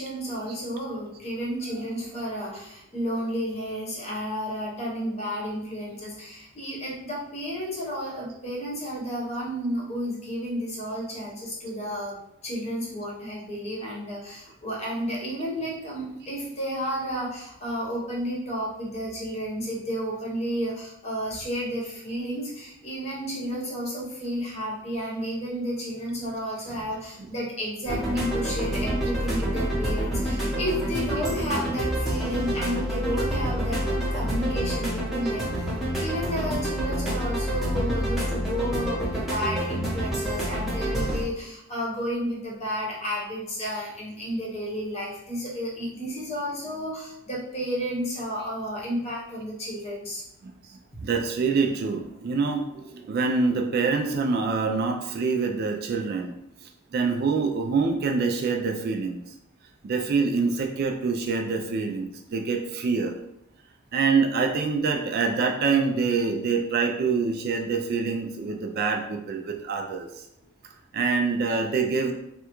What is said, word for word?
Patients also prevent children for uh, loneliness or uh, turning bad influences. E- uh, The parents are all, uh, parents are the one who is giving this all chances to the children's, what I believe. And uh, w- and even like um, if they are uh, uh, openly talk with their children, if they openly uh, share their feelings, even children also feel happy, and even the children are also have that excitement to share everything with their parents. If they don't have that feeling and if they don't have that uh, communication between them, even the children are also used to go with the bad influences, and they will be uh, going with the bad habits uh, in, in their daily life. This, uh, this is also the parents' uh, uh, impact on the children's. That's really true. You know, when the parents are no- are not free with the children, then who, whom can they share their feelings? They feel insecure to share their feelings. They get fear. And I think that at that time they, they try to share their feelings with the bad people, with others. And uh, they give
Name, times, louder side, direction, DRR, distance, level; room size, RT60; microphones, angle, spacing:
voice 1, 0.0-12.2 12.4-35.6 36.0-50.2 50.9-51.0, equal, 30° left, -4 dB, 0.8 m, -32 dB
sound 1, 27.8-41.2, equal, ahead, 0.7 m, -28 dB
voice 2, 50.4-56.3 56.6-59.2 59.8-63.1 63.9-70.2 70.9-72.1, right 4 dB, 45° right, 4 dB, 0.3 m, -26 dB
3.3 x 2.3 x 2.9 m, 0.80 s
head